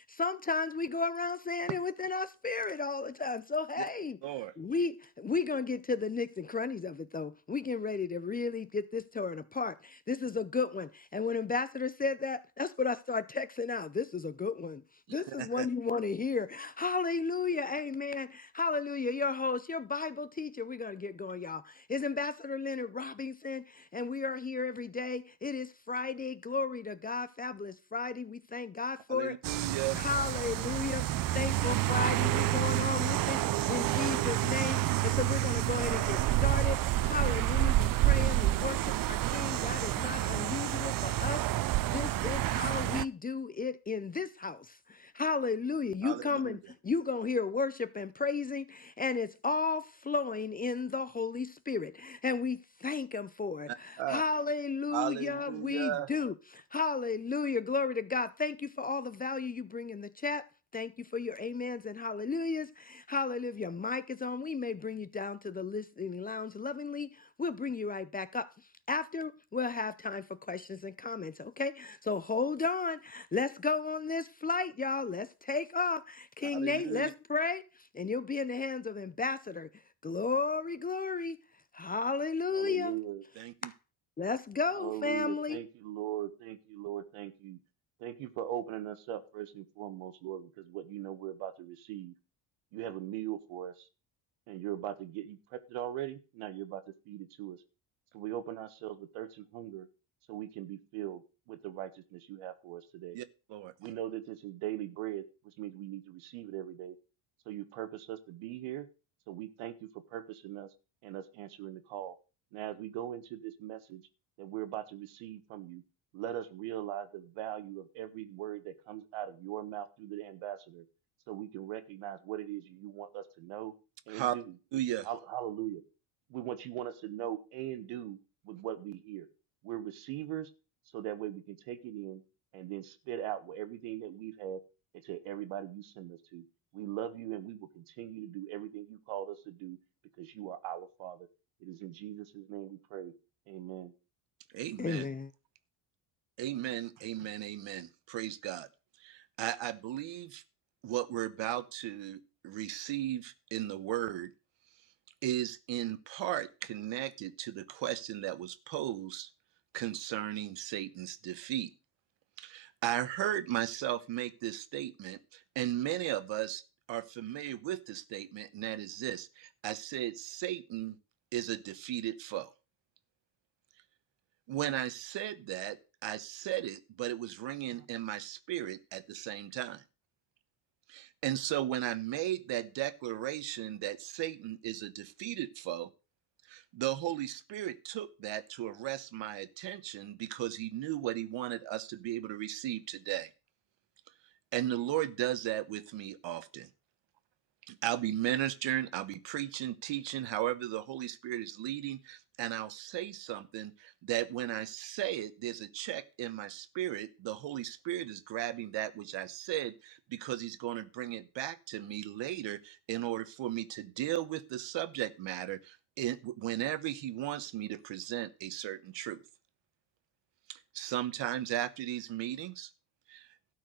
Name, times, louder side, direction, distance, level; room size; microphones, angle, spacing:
voice 1, 0.1-4.2 4.6-14.8 15.1-29.4 29.9-60.5 60.7-68.5 68.9-77.7 77.9-79.7 80.0-81.4 81.7-82.9 83.6-83.7 84.2-85.6 144.8-145.3, left 4 dB, 20° left, 0.5 m, -34 dB
voice 2, 4.2-4.5 15.3-15.7 29.1-30.0 42.6-42.7 46.0-46.6 53.7-54.2 54.9-56.1 76.5-77.1 83.4-83.7 103.1-103.7 124.1-124.4 124.7-125.1 144.5-145.1 146.4-148.7 149.0-150.4 150.8-154.3 155.2-159.3 159.7-161.7 162.4-166.6 166.9-171.0 171.3-172.5 174.5-175.8 176.0-179.8 180.9-185.9 186.5-193.3 194.5-196.7 197.7-219.2 220.5-222.7 223.1-223.3, right 13 dB, 60° right, 1.2 m, -36 dB
sound 1, 29.4-43.0, right 16 dB, 45° right, 0.5 m, -29 dB
voice 3, 82.5-83.2 84.7-87.6 88.0-92.1 92.7-93.9 94.5-97.6 98.1-99.9 100.3-101.2 101.5-103.2 103.8-107.0 107.4-108.9 109.3-110.7 111.0-112.2 112.5-114.0 114.4-115.8 116.1-120.8 121.3-123.7 124.1-124.5 125.0-125.8 126.3-128.2 128.4-129.3 129.6-130.5 130.9-132.2 132.5-134.6 135.0-136.5 136.7-139.8 140.2-141.3 141.6-143.1 143.5-143.9, right 12 dB, 80° right, 1.5 m, -40 dB
12.5 x 4.7 x 7.8 m
cardioid pair, 95°, 49 cm